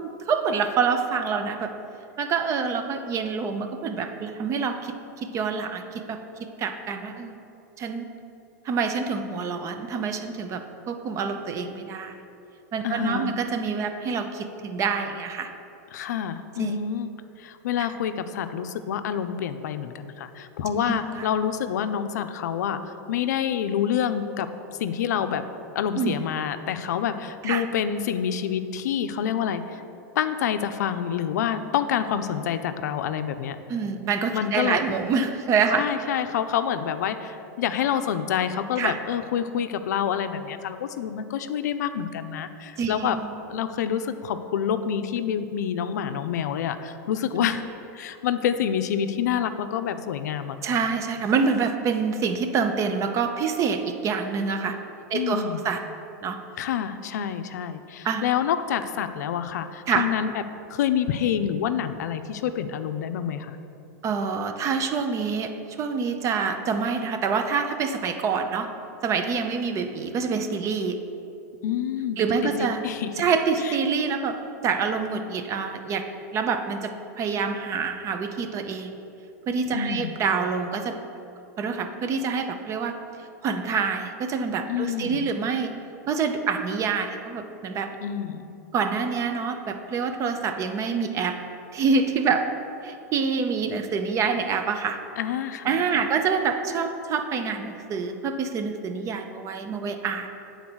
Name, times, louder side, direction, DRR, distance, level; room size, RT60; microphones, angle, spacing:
voice 1, 0.0-1.7 2.2-7.4 7.8-8.1 8.6-12.1 12.7-15.5 16.6-16.7 20.8-21.3 25.9-26.2 27.4-27.6 33.7-35.8 38.8-38.9 42.8-43.3 50.6-54.8 55.1-55.8 56.2-56.4 58.0-58.3 59.9-60.1 64.0-65.5 65.8-68.7 69.0-71.0 72.2-72.8 73.2-76.1 76.3-79.0 79.5-81.0 81.6-83.0 83.4-85.7 86.1-87.9 88.7-91.4 91.7-92.5 92.8-95.0 95.6-100.3, right 5 dB, 35° right, 7 dB, 0.6 m, -26 dB
voice 2, 12.8-13.3 15.9-17.1 17.4-22.8 23.1-25.4 25.7-29.8 30.2-33.6 34.3-34.8 35.8-43.2 43.5-47.6 47.9-50.6 55.1-55.6 56.6-60.4 60.7-63.6 71.6-73.1 73.6-73.8 79.7-80.2 84.7-85.3 88.0-88.5 95.2-96.1, left 9 dB, 80° left, 9 dB, 0.5 m, -27 dB
8.3 x 4.0 x 6.1 m, 2.8 s
hypercardioid pair, 120°, 9 cm